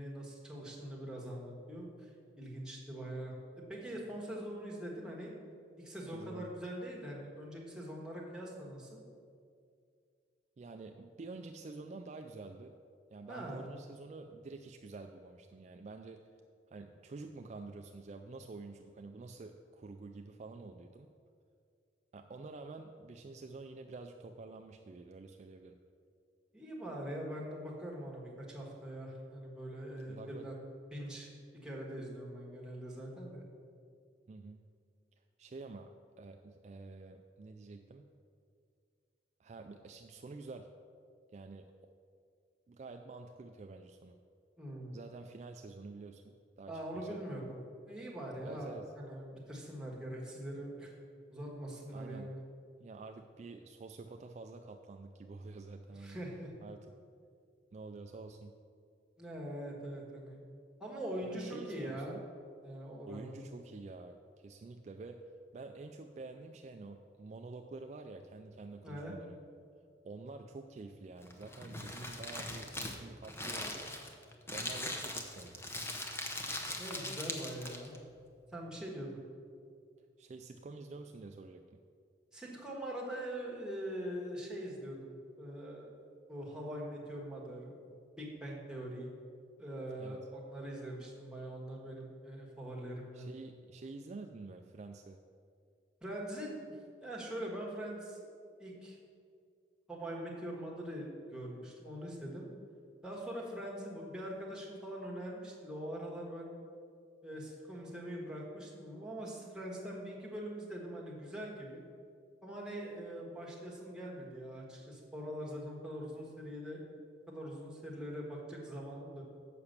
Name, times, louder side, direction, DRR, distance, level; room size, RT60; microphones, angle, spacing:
voice 1, 0.0-2.1 2.4-5.3 5.8-9.0 13.3-13.6 26.5-30.5 30.9-31.3 31.5-33.4 44.6-44.9 46.7-47.6 47.9-48.7 48.9-50.9 51.3-52.4 56.0-56.5 59.2-60.4 60.8-62.1 62.6-63.3 68.8-69.1 76.8-77.9 78.5-79.2 82.3-85.9 86.3-87.7 88.2-89.1 89.6-93.3 96.0-96.6 97.0-98.2 98.6-99.0 99.9-102.5 103.0-106.5 107.2-111.8 112.4-116.8 117.3-119.2, right 1 dB, 5° right, -3 dB, 1.4 m, -43 dB
voice 2, 6.1-6.5 10.6-12.8 13.1-16.2 16.7-21.1 22.1-25.8 30.1-30.5 34.3-34.6 35.4-38.1 39.4-40.7 41.3-41.7 42.7-44.2 44.9-47.1 48.4-48.9 51.9-52.3 52.8-56.2 56.6-56.9 57.7-58.5 61.2-62.2 63.1-69.4 70.0-73.7 74.5-75.7 80.2-81.8 90.0-90.2 93.1-95.2, right 3 dB, 40° right, 4 dB, 0.3 m, -48 dB
Crumpling crinkling, 71.2-78.0, left 1 dB, 15° left, 0.7 m, -41 dB
7.2 x 5.9 x 6.5 m, 2.3 s
head